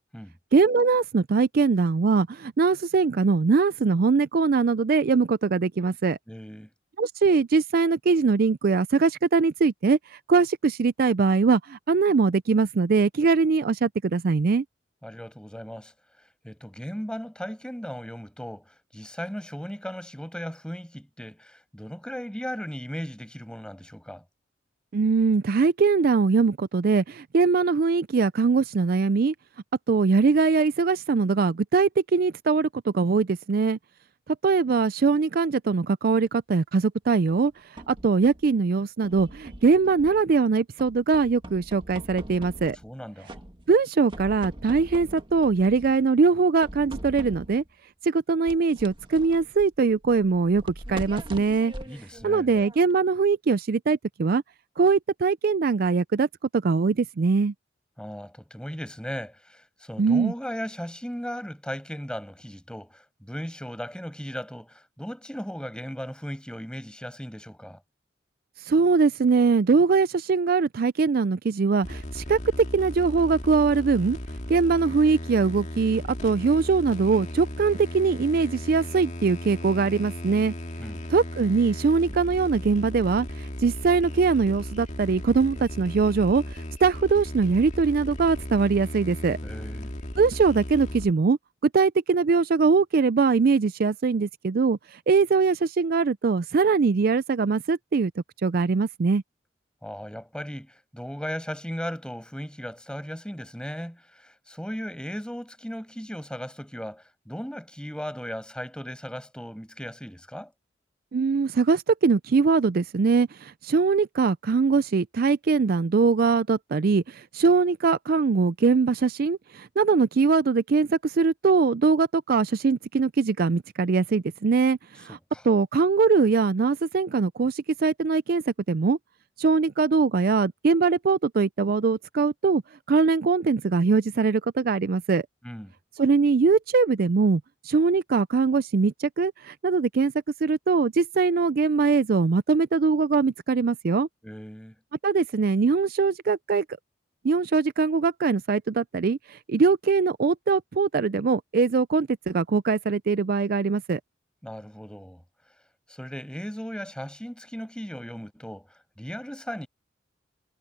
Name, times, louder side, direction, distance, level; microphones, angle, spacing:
voice 1, 0.5-6.2 7.0-14.6 24.9-29.3 29.9-33.8 34.3-42.8 43.7-47.6 48.0-51.7 52.2-54.4 54.8-56.3 56.5-57.5 60.0-60.3 68.6-74.2 74.5-80.5 81.1-89.4 90.2-91.4 91.7-98.1 98.4-99.2 111.1-125.2 125.4-129.0 129.4-132.6 132.9-135.2 136.0-140.1 140.4-144.1 145.0-146.6 147.2-154.0, right 4 dB, 55° right, 0.4 m, -22 dB
voice 2, 6.3-6.7 15.0-15.9 16.4-24.2 42.8-43.4 51.8-52.5 58.0-67.8 80.8-81.1 89.4-89.9 99.8-110.5 125.1-125.5 135.4-135.7 144.2-144.7 154.4-155.2 155.9-158.7 159.0-159.7, equal, 5° left, 6.9 m, -37 dB
sound 1, 37.3-38.5 39.0-40.4 40.8-43.0 43.3-43.8 44.1-46.1 46.6-47.7 48.5-53.0, right 1 dB, 25° right, 1.8 m, -41 dB
sound 2, 71.8-91.1, left 1 dB, 40° left, 2.1 m, -36 dB
head